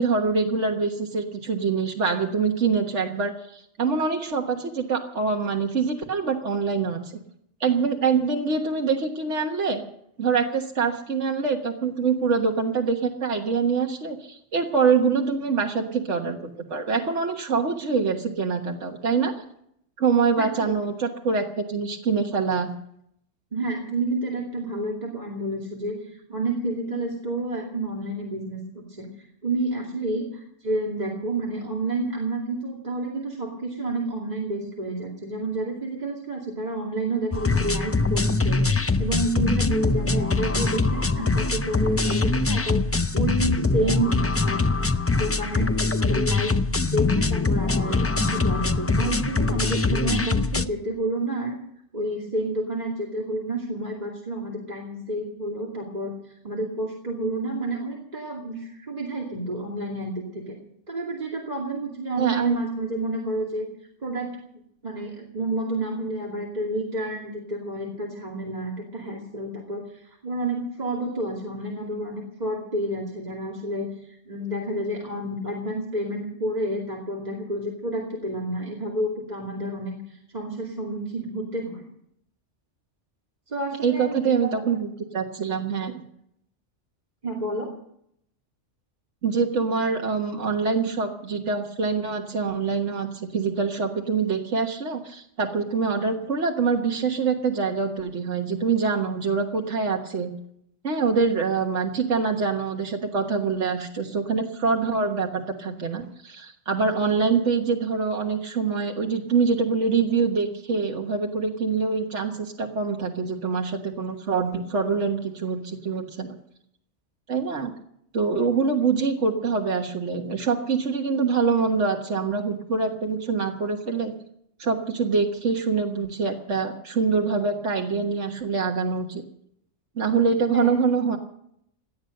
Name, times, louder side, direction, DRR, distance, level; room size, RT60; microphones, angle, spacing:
voice 1, 0.0-7.0 7.6-9.8 10.2-16.4 16.7-19.3 20.0-22.7 62.2-62.6 83.8-86.0 89.2-100.3 100.8-116.4 117.3-117.7 118.1-124.1 124.6-129.2 130.0-131.2, right 5 dB, 75° right, 1 dB, 1.7 m, -25 dB
voice 2, 20.4-20.7 23.5-29.1 29.4-38.6 39.0-42.8 43.1-44.7 45.1-46.6 46.9-51.6 51.9-60.6 60.9-63.7 64.0-64.4 64.8-81.9 83.5-84.6 87.2-87.7 130.5-130.8, right 1 dB, 35° right, 0 dB, 2.7 m, -30 dB
sound 1, 37.3-50.7, left 3 dB, 25° left, 0.3 m, -23 dB
18.5 x 12.0 x 6.6 m, 0.71 s
omnidirectional pair, 1.2 m